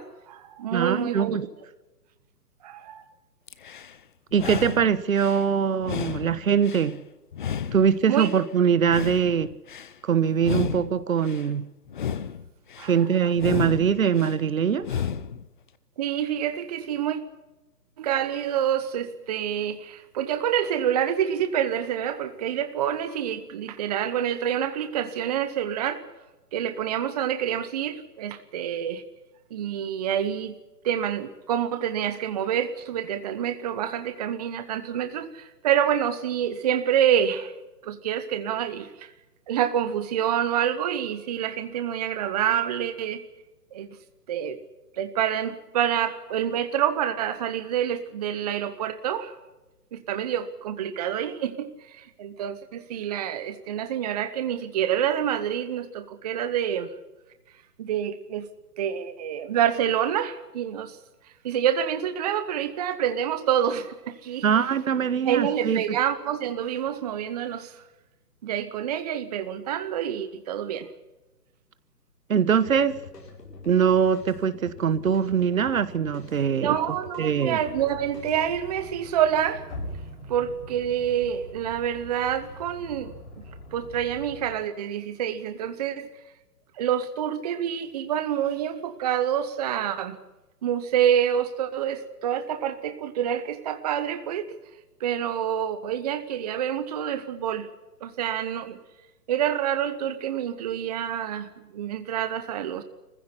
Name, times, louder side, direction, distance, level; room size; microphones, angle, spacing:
voice 1, 0.0-1.4 2.6-3.0 8.1-8.3 12.8-12.9 16.0-17.2 18.0-26.0 26.5-29.0 29.5-30.5 30.8-37.5 37.8-39.1 39.5-43.2 43.7-43.9 44.3-44.6 45.0-49.3 49.9-56.9 57.8-58.5 58.8-61.0 61.4-64.4 65.2-67.7 68.4-70.9 76.6-79.6 80.3-83.4 83.7-86.1 86.8-90.2 90.6-94.6 95.0-97.7 98.0-98.8 99.3-102.8, right 9 dB, 25° right, 0.9 m, -27 dB
voice 2, 0.7-1.4 4.3-7.0 7.7-9.5 10.0-11.7 12.8-14.9 64.4-65.8 72.3-73.0 73.6-76.7 77.2-77.6, right 7 dB, 60° right, 1.3 m, -22 dB
sound 1, 3.5-3.9 4.3-5.4 5.8-6.9 7.3-8.4 8.8-9.9 10.4-11.5 11.9-12.9 13.3-14.4 14.8-15.4, left 8 dB, 30° left, 0.8 m, -33 dB
sound 2, 72.5-78.5, left 3 dB, 85° left, 5.9 m, -45 dB
sound 3, 77.6-84.6, equal, 45° left, 5.6 m, -42 dB
23.0 x 15.5 x 10.0 m
hypercardioid pair, 150°, 47 cm